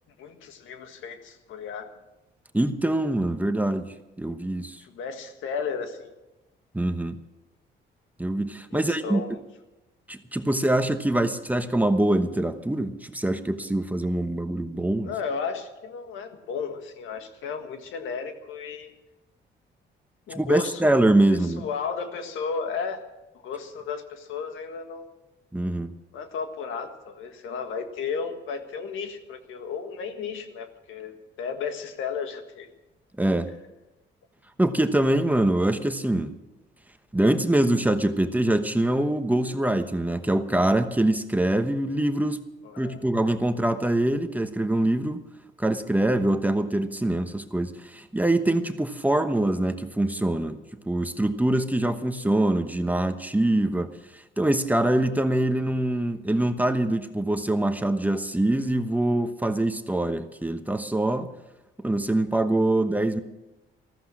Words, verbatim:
Muitos livros feitos por I A. Então, é verdade. Eu vi isso. Best-seller, assim. Uhum. Eu vi. Mas aí, Então, ti- tipo, você acha que vai, você acha que é uma boa literatura? Tipo, você acha que é possível fazer um um bagulho bom, não, assim? eu acho que não é bom, assim. Eu acho que é muito genérico e o Tipo, best-seller gosto mesmo, né? pessoal da pessoa, é, o gosto das pessoas ainda não, Uhum. não é tão apurado, talvez, sei lá, vai ter um, vai ter um nicho para aquilo, ou nem nicho, né? Porque até best-seller já teve. É. Não, porque também, mano, eu acho que assim, antes mesmo do ChatGPT já tinha o ghostwriting, né? Que é o cara que ele escreve livros, por, tipo, alguém contrata ele, quer escrever um livro, o cara escreve, ou até roteiro de cinema, essas coisas. E aí tem, tipo, fórmulas, né, que funcionam, tipo, estruturas que já funcionam, de narrativa. Então, esse cara, ele também, ele não, ele não tá ali do, tipo, vou ser o Machado de Assis e vou fazer história, que ele tá só, mano, você me pagou dez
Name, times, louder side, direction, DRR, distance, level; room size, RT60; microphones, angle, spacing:
voice 1, 0.2-1.9 4.8-6.1 8.7-9.4 15.0-18.9 20.3-20.8 21.6-23.0 23.4-25.2 26.1-32.7 42.6-43.0 62.7-62.8, left 6 dB, 85° left, 7 dB, 1.7 m, -34 dB
voice 2, 2.5-3.9 4.2-4.8 6.7-7.2 8.2-9.2 10.1-15.1 20.3-21.7 25.5-25.9 33.2-33.5 34.6-36.3 37.1-42.4 42.8-45.2 45.6-53.9 54.4-61.3 61.8-63.2, right 1 dB, 10° right, 8 dB, 1.0 m, -24 dB
14.5 x 14.0 x 6.3 m, 1.0 s
cardioid pair, 90°, 20 cm